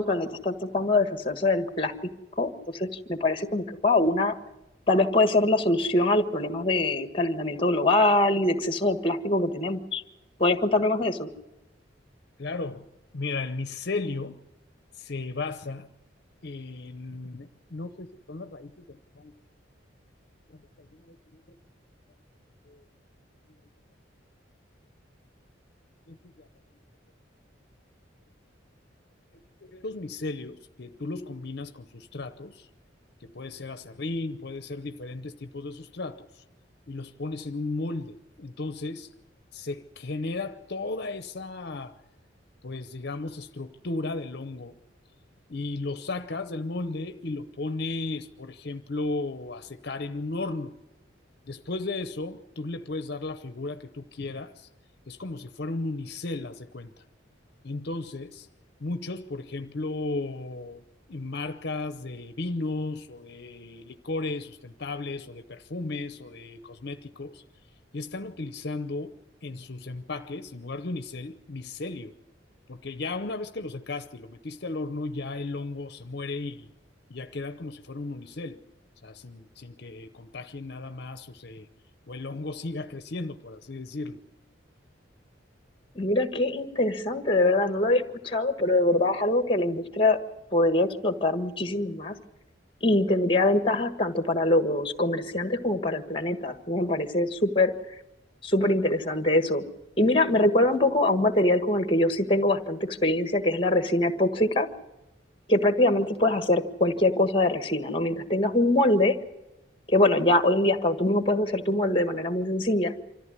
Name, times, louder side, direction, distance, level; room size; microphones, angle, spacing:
voice 1, 0.0-1.9 2.4-4.4 4.9-10.0 10.4-11.3 85.9-90.2 90.5-92.1 92.8-97.7 98.4-99.6 100.0-104.7 105.5-109.1 109.9-112.9, left 2 dB, 25° left, 1.5 m, -23 dB
voice 2, 12.4-12.8 13.1-14.4 15.0-15.9 16.4-19.3 20.9-21.4 22.7-22.8 26.1-26.5 29.7-32.7 33.2-36.4 36.9-39.1 39.5-41.9 42.6-44.7 45.5-50.7 51.5-54.7 55.1-56.9 57.6-58.5 58.8-60.8 61.1-67.4 67.9-69.1 69.4-72.1 72.7-76.7 77.1-78.6 79.0-81.7 82.1-84.2, left 3 dB, 60° left, 0.8 m, -35 dB
25.0 x 14.5 x 9.6 m
head